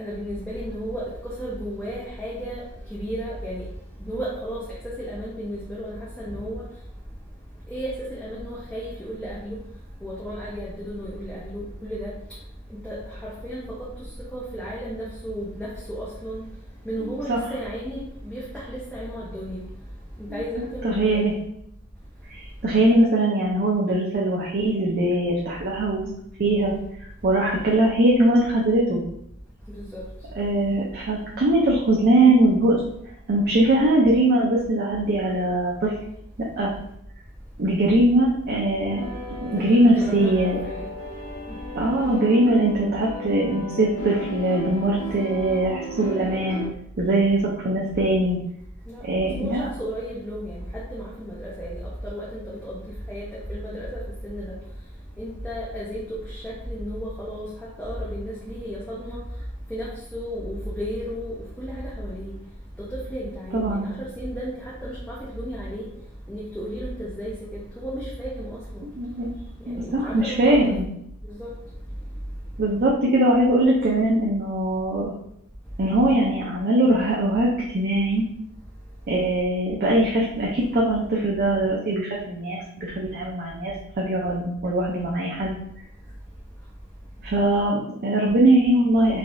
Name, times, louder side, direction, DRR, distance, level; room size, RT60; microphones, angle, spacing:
voice 1, 0.0-2.6 2.9-3.6 4.0-6.7 7.7-9.6 10.0-12.1 12.8-13.9 14.3-16.4 16.8-19.6 20.2-21.2 27.4-27.7 29.7-30.0 39.7-40.4 40.6-40.9 41.5-41.6 44.9-45.0 48.9-49.0 49.4-52.8 53.1-54.5 55.2-59.2 59.7-62.3 62.9-65.9 66.3-67.3 67.8-68.8 69.7-70.6 71.2-71.5, equal, 5° left, -7 dB, 0.5 m, -33 dB
voice 2, 20.8-21.3 22.3-26.1 26.4-26.7 27.0-29.0 30.4-32.8 33.3-35.9 36.6-36.7 37.6-39.1 39.4-40.6 41.7-46.7 47.0-48.4 49.0-49.7 63.5-63.9 69.0-69.3 69.7-70.8 72.6-75.1 75.8-78.3 79.1-85.5 87.2-89.2, right 1 dB, 45° right, -4 dB, 0.5 m, -21 dB
sound 1, 38.9-46.7, equal, 60° left, 1.0 m, -35 dB
3.3 x 2.3 x 2.6 m, 0.75 s
head